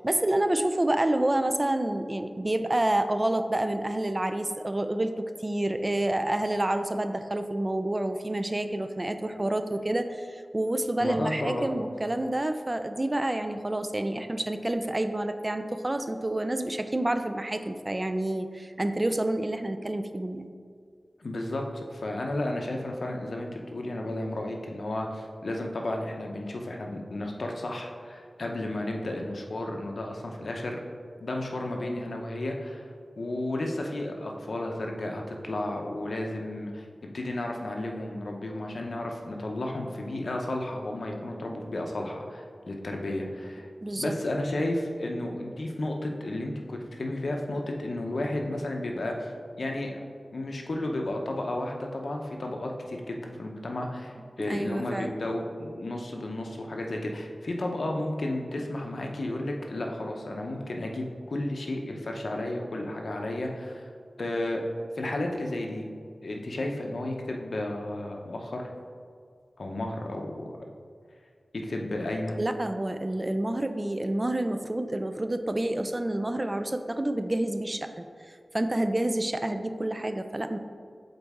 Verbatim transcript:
بس اللي انا بشوفه بقى اللي هو مثلا يعني بيبقى غلط بقى من اهل العريس، غ- غلطوا كتير، آه، اهل العروسه بقى اتدخلوا في الموضوع وفي مشاكل وخناقات وحوارات وكده، ووصلوا بقى غلط للمحاكم اه. والكلام ده. فدي بقى يعني خلاص، يعني احنا مش هنتكلم في قايمه ولا بتاع، انتوا خلاص انتوا ناس شاكين بعض في المحاكم، فيعني انت ليه وصلون ايه اللي احنا نتكلم فيهم يعني. بالظبط. فانا لا، انا شايف انا فعلا زي ما انت بتقولي، انا بدعم رايك ان هو لازم طبعا احنا بنشوف احنا بنختار صح قبل ما نبدا المشوار، انه ده اصلا في الاخر ده مشوار ما بيني انا وهي، ولسه في اطفال هترجع هتطلع، ولازم نبتدي نعرف نعلمهم ونربيهم عشان نعرف نطلعهم في بيئه صالحه، وهم يكونوا اتربوا في بيئه صالحه للتربيه. بس بالظبط. انا شايف انه دي في نقطة اللي انت كنت بتتكلمي فيها، في نقطة انه الواحد مثلا بيبقى يعني مش كله بيبقى طبقة واحدة، طبعا في طبقات كتير جدا في المجتمع، آه، اللي ايوه هما فعلا. بيبدأوا نص بالنص وحاجات زي كده. في طبقة ممكن تسمح معاكي يقولك لا خلاص انا ممكن اجيب كل شيء، الفرش عليا وكل حاجة عليا. آه، في الحالات اللي زي دي انت شايفة ان هو يكتب آه، مؤخر او مهر، او يكتب قايمة؟ لا، هو ال- المهر بي المهر المفروض المفروض الطبيعي اصلا ان المهر العروسه بتاخده بتجهز بيه الشقه، فانت هتجهز الشقه هتجيب كل حاجه، فلا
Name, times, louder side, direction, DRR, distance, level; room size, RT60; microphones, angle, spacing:
voice 1, 0.0-20.5 43.8-44.1 54.5-55.1 72.4-80.6, right 1 dB, 25° right, 8 dB, 0.4 m, -28 dB
voice 2, 11.0-11.7 21.2-30.8 31.2-32.8 33.2-36.9 37.1-43.7 44.0-49.3 49.6-50.0 50.3-63.9 64.2-64.6 65.0-65.9 66.2-68.7 69.6-70.5 71.6-72.4, left 1 dB, 70° left, 2 dB, 0.8 m, -33 dB
7.8 x 4.1 x 3.6 m, 2.1 s
wide cardioid pair, 70°, 0 cm